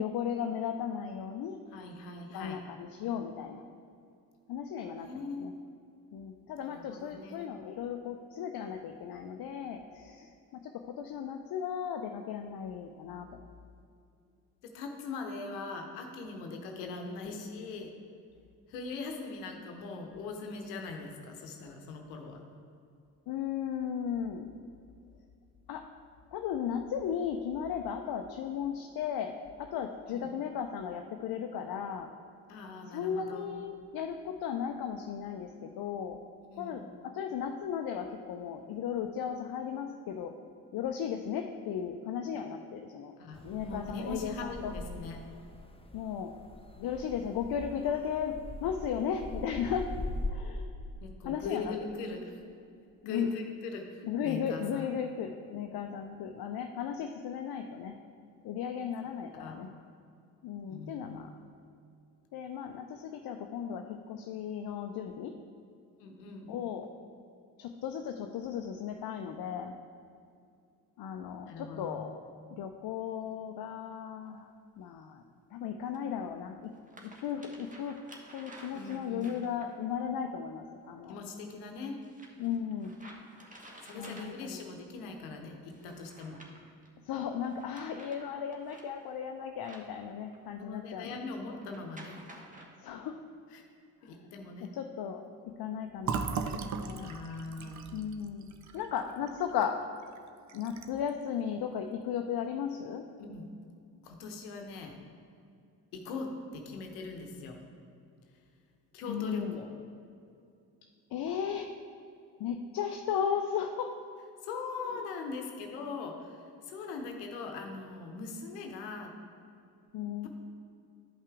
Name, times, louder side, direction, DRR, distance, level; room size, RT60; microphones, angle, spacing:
voice 1, 0.0-1.6 2.3-3.6 4.5-5.5 6.1-13.4 23.3-24.5 25.7-25.8 26.3-32.1 32.9-36.2 36.6-40.3 40.7-43.1 43.4-44.7 45.9-46.3 46.8-49.9 50.3-50.7 51.3-51.7 53.0-53.3 54.0-58.0 58.4-59.7 60.4-61.3 62.3-65.3 66.5-66.9 67.6-69.7 71.0-72.1 72.5-74.5 74.8-75.2 75.5-76.7 77.0-78.0 78.3-81.2 82.4-82.9 84.0-84.6 87.1-91.2 91.5-91.6 92.3-92.4 92.8-93.2 94.6-95.2 95.6-97.1 97.9-99.7 100.5-103.0 109.1-109.6 111.1-111.7 112.4-113.9 119.9-120.3, left 8 dB, 50° left, 4 dB, 0.6 m, -36 dB
voice 2, 1.7-2.6 5.0-5.5 6.6-7.5 14.7-17.9 18.7-22.4 30.1-30.3 32.5-33.6 36.5-36.9 43.2-45.2 51.0-52.4 53.0-54.8 59.4-59.6 60.7-61.3 66.0-66.5 71.5-72.0 78.7-79.4 81.1-82.0 83.8-86.4 90.6-92.2 93.5-93.6 94.0-94.7 97.0-98.1 103.2-103.5 104.0-105.0 105.9-107.6 108.9-109.7 114.4-119.1, left 3 dB, 80° left, 3 dB, 0.9 m, -41 dB
sound 1, 43.3-50.3, left 2 dB, 10° left, 0.7 m, -42 dB
sound 2, 74.3-74.4 75.9-76.0 76.6-79.9 81.8-84.7 85.7-86.9 87.4-90.5 91.6-92.7, right 1 dB, 15° right, 1.4 m, -53 dB
Fill (with liquid), 96.0-99.7 100.0-100.2 100.5-101.1, right 5 dB, 40° right, 0.6 m, -37 dB
11.5 x 5.5 x 3.5 m, 2.5 s
hypercardioid pair, 40°, 47 cm